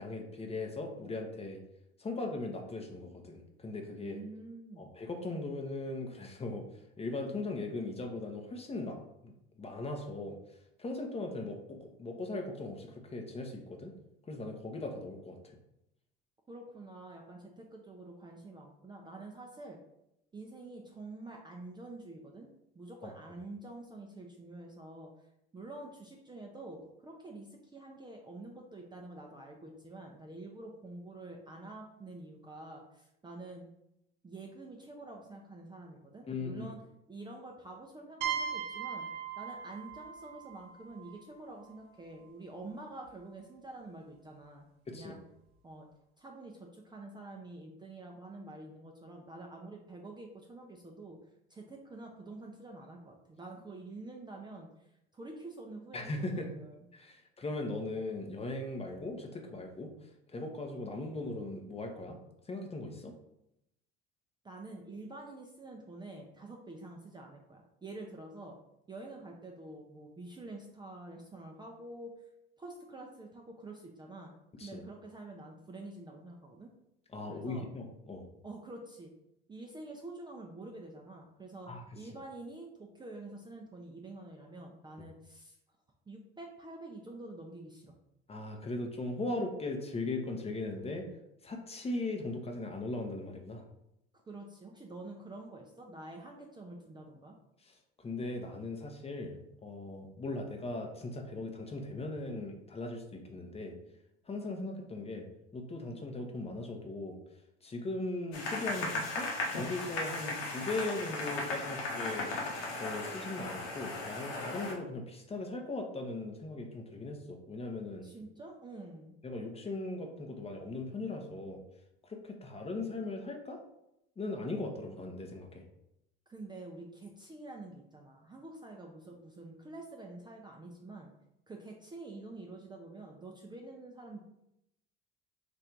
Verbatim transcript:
양에 비례해서 우리한테 성과금을 납부해 주는 거거든. 근데 그게 음. 어, 백억 정도면은 그래도 일반 통장 예금 이자보다는 훨씬 나, 많아서 평생 동안 그냥 먹고, 먹고 살 걱정 없이 그렇게 지낼 수 있거든. 그래서 나는 거기다 다 넣을 것 같아. 그렇구나. 약간 재테크 쪽으로 관심이 많구나. 나는 사실 인생이 정말 안전주의거든. 무조건 어, 안정성이 제일 중요해서 물론 주식 중에도 그렇게 리스키한 게 없는 것도 있다는 걸 나도 알고 있지만 나는 일부러 공부를 안 하는 이유가 나는 예금이 최고라고 생각하는 사람이거든. 물론 음, 이런 걸 바보 설명할 사람도 있지만 나는 안정성에서만큼은 이게 최고라고 생각해. 우리 엄마가 결국에 승자라는 말도 있잖아. 그냥 그치. 어, 차분히 저축하는 사람이 일 등이라고 하는 말이 있는 것처럼 나는 아무리 백억이 있고 천억이 있어도 재테크나 부동산 투자는 안 할 것 같아. 나는 그걸 잃는다면 돌이킬 수 없는 후회가 생기거든. 그러면 너는 여행 말고 재테크 말고 백억 가지고 남은 돈으로는 뭐 할 거야? 생각했던 거 있어? 나는 일반인이 쓰는 돈의 다섯 배 이상은 쓰지 않을 거야. 예를 들어서 여행을 갈 때도 뭐 미슐랭 스타 레스토랑을 가고 퍼스트 클래스를 타고 그럴 수 있잖아. 근데 그치. 그렇게 살면 난 불행해진다고 생각하거든. 아, 오히려? 그래서 어. 어, 그렇지. 일생의 소중함을 모르게 되잖아. 아, 그래서 그치. 일반인이 도쿄 여행에서 쓰는 돈이 이백만 원이라면 나는 육백, 팔백 이 정도도 넘기기 싫어. 아, 그래도 좀 호화롭게 즐길 건 즐기는데 사치 정도까지는 안 올라간다는 말이구나. 그렇지. 혹시 너는 그런 거 있어? 나의 한계점을 둔다던가? 근데 나는 사실 어 몰라 내가 진짜 백억이 당첨되면은 달라질 수도 있겠는데 항상 생각했던 게 로또 당첨되고 돈 많아져도 지금 소비하는 부채? 거기서 한 두 배 정도까지밖에 더 쓰지는 않고 나는 나름대로 그냥 비슷하게 살 것 같다는 생각이 좀 들긴 했어. 왜냐면은 진짜? 응. 내가 욕심 같은 것도 많이 없는 편이라서 그렇게 다른 삶을 살까는 아닌 것 같더라고 나는 내 생각에. 근데 우리 계층이라는 게 있잖아. 한국 사회가 무슨 무슨 클래스가 있는 사회가 아니지만 그 계층의 이동이 이루어지다 보면 너 주변에 있는 사람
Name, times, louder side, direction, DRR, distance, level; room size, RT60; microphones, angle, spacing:
voice 1, 0.0-1.6 2.0-4.2 4.8-6.6 7.0-9.0 9.2-9.3 9.6-10.4 10.8-13.9 14.3-15.6 23.0-23.1 36.3-36.7 44.9-45.1 55.9-56.5 56.9-59.9 60.3-62.2 62.5-63.1 74.6-74.8 77.1-78.3 81.7-81.8 88.3-91.1 91.4-93.6 97.6-103.7 104.3-105.3 105.5-107.2 107.6-112.3 112.8-118.0 119.2-121.6 122.0-123.6 124.2-125.6, left 2 dB, 20° left, 3 dB, 0.7 m, -39 dB
voice 2, 4.0-4.9 16.5-19.8 20.3-22.5 22.7-25.1 25.5-33.7 34.2-36.8 37.1-39.1 39.4-44.7 44.9-45.2 45.6-45.9 46.2-51.2 51.5-56.3 56.6-56.9 64.4-68.6 68.9-72.1 72.6-74.3 74.6-76.7 77.3-77.7 78.4-79.1 79.5-85.6 86.1-88.0 94.3-97.3 118.0-119.1 126.3-131.1 131.5-134.2, right 2 dB, 15° right, 0 dB, 0.5 m, -47 dB
sound 1, 38.2-41.8, right 7 dB, 65° right, 0.8 m, -39 dB
sound 2, 108.3-114.7, left 2 dB, 80° left, 0.9 m, -37 dB
3.2 x 2.6 x 4.5 m, 0.83 s
hypercardioid pair, 70°, 31 cm